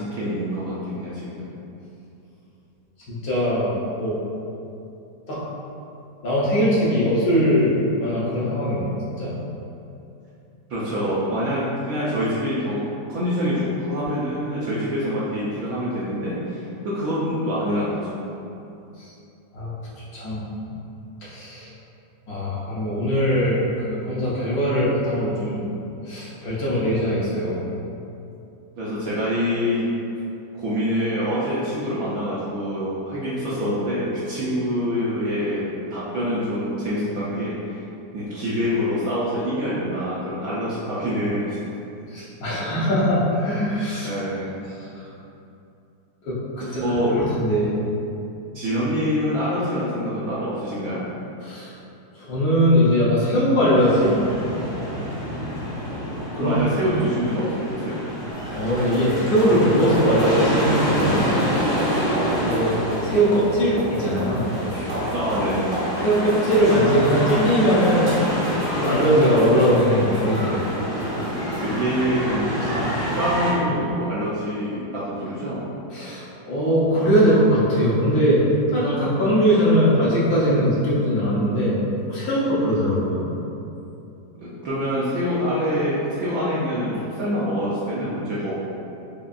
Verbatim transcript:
그렇게 본 것 같긴 해요 지금. 진짜 뭐 딱 나온 해결책이 없을 만한 그런 상황이네요 진짜. 그렇죠. 만약 그냥 저희 집이 더 컨디션이 좋고 하면은 그냥 저희 집에서만 데이트를 하면 되는데 또 그건 또 아니란 거죠. 아 그쵸. 참 아 그러면 오늘 그 검사 결과를 바탕으로 좀 결정을 내리셔야겠어요. 그래서 제가 이 고민을 어제 친구를 만나 가지고 하긴 했었었는데 그 친구의 답변은 좀 재밌었던 게 그냥 "기백으로 싸워서 이겨야 된다. 그런 알러지 따위는" 예. 그 그쵸. 뭐 그럴 텐데. 진원님은 알러지 같은 거는 따로 없으신가요? 저는 이제 약간 새우 알러지? 만약 그런 새우 드시면 어떻게 되세요? 어 이게 새우를 구워서 말려서 그 새우 껍질 있잖아요. 아 네. 새우 껍질을 만지거나 찢기면은 알러지가 올라오는 게 있거든요. 그게 식빵 알러지라고 부르죠? 어 그래야 될 것 같아요. 근데 다른 닭강정에서는 아직까지는 느껴보지는 않았는데 꼭 새우로 그러더라고요. 그 그러면 새우 알에 새우 안에 있는 속살만 먹었을 때는 문제고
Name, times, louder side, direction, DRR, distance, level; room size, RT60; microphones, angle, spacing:
voice 1, 0.0-1.5 10.7-18.1 28.8-29.9 30.5-37.8 38.1-41.6 44.0-44.6 46.6-47.2 48.5-51.0 56.4-58.0 65.1-65.7 71.5-72.9 73.1-75.6 84.4-88.5, equal, 70° right, -9 dB, 0.8 m, -25 dB
voice 2, 3.1-4.2 5.3-5.4 6.2-9.3 19.0-19.1 19.5-19.7 20.1-20.4 21.2-21.7 22.3-25.7 26.0-27.6 42.1-44.1 44.8-44.9 46.2-46.4 46.7-47.8 51.4-51.7 52.1-54.2 56.3-56.6 58.5-61.4 62.4-62.8 63.0-64.5 66.0-68.1 68.6-70.6 75.9-78.4 78.7-81.8 82.1-83.3, equal, 65° left, -8 dB, 1.1 m, -21 dB
sound 1, 53.8-73.5, equal, 45° left, 0.7 m, -27 dB
sound 2, 58.3-72.0, equal, 85° right, 1.9 m, -33 dB
5.0 x 2.3 x 2.5 m, 2.7 s
omnidirectional pair, 1.9 m